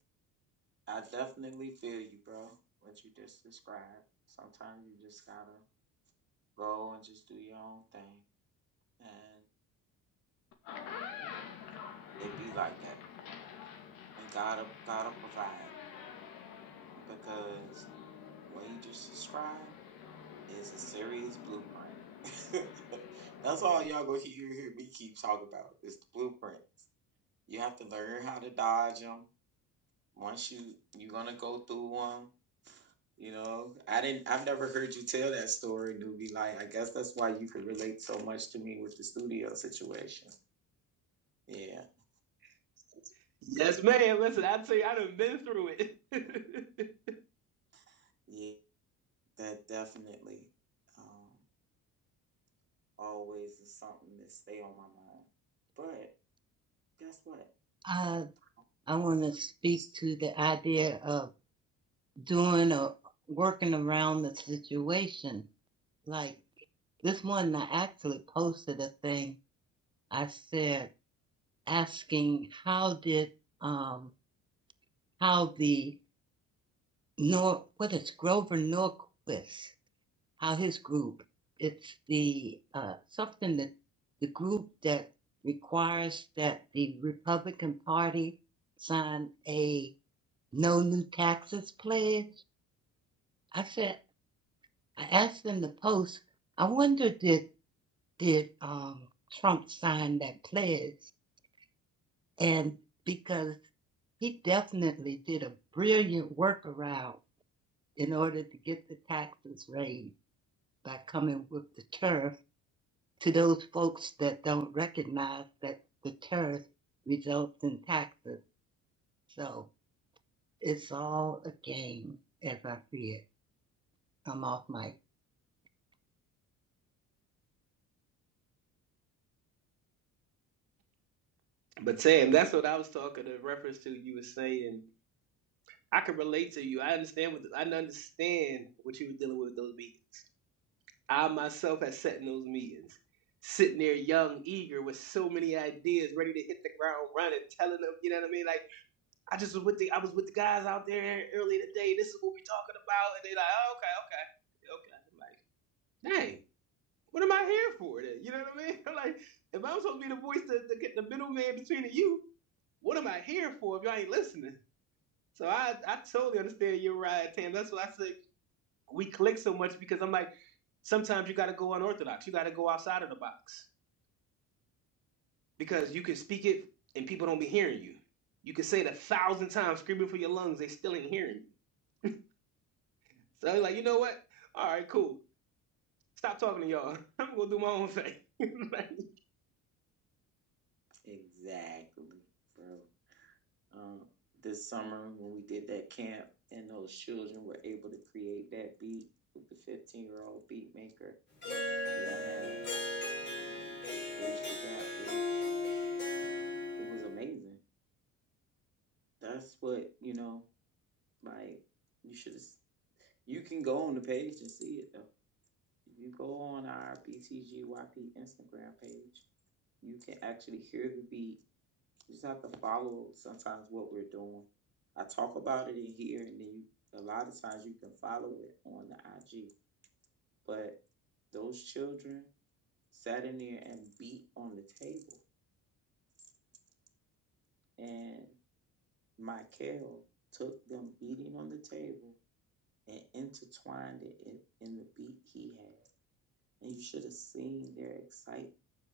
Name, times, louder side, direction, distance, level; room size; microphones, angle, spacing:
voice 1, 0.9-2.5 2.8-4.0 4.4-5.6 6.6-8.2 9.0-9.4 12.2-13.0 14.2-15.7 17.0-17.9 18.5-19.7 20.5-21.9 22.2-22.7 23.1-26.6 27.5-29.3 30.2-32.3 32.6-32.9 33.2-40.4 41.5-41.9 42.4-42.5 42.9-43.0 43.6-43.7 46.2-46.4 47.7-48.0 48.3-48.5 49.4-50.4 51.0-51.3 53.0-55.2 55.8-56.1 57.0-57.5 59.7-59.9 191.0-192.2 192.6-192.8 193.1-193.3 193.7-194.0 194.4-196.3 196.5-199.0 199.7-201.1 201.9-202.6 203.4-203.7 204.2-205.2 206.8-207.6 209.2-210.4 211.2-211.6 212.0-212.5 213.0-215.0 215.9-219.1 219.8-221.4 222.1-224.4 225.0-226.6 226.9-229.5 230.5-230.7 231.3-232.3 232.9-235.2 237.8-238.4 239.2-240.0 240.3-242.1 242.9-245.9 246.6-248.5, right 6 dB, 30° right, 2.4 m, -41 dB
sound 1, 10.5-23.9, left 8 dB, 90° left, 2.2 m, -48 dB
voice 2, 43.5-45.9 46.1-46.6 131.8-134.8 135.9-138.6 138.9-140.2 141.1-142.9 143.4-146.4 146.8-148.8 149.3-154.3 154.6-155.3 156.0-156.4 157.1-162.2 162.8-164.5 165.4-168.1 168.9-170.3 170.9-173.6 175.6-176.6 176.9-178.0 178.4-181.4 183.4-185.2 186.2-188.1 188.4-189.0, right 12 dB, 85° right, 1.9 m, -32 dB
voice 3, 57.8-58.3 58.9-61.3 62.2-63.0 63.3-65.5 66.1-66.4 67.0-69.4 70.1-70.9 71.7-73.3 73.6-74.1 75.2-76.0 77.2-79.0 79.3-79.7 80.4-81.2 81.6-83.7 84.2-85.1 85.4-88.4 88.8-89.9 90.5-92.3 93.5-94.0 95.0-96.2 96.6-97.5 98.2-101.0 102.4-102.8 103.1-103.6 104.2-107.2 108.0-108.8 109.1-110.1 110.8-111.7 111.9-112.4 113.2-115.8 116.0-116.7 117.1-118.4 119.4-119.7 120.6-123.2 124.3-124.9, right 4 dB, 15° right, 0.5 m, -32 dB
Harp, 201.4-207.2, left 2 dB, 30° left, 6.0 m, -37 dB
9.3 x 7.2 x 4.7 m
cardioid pair, 130°, 34 cm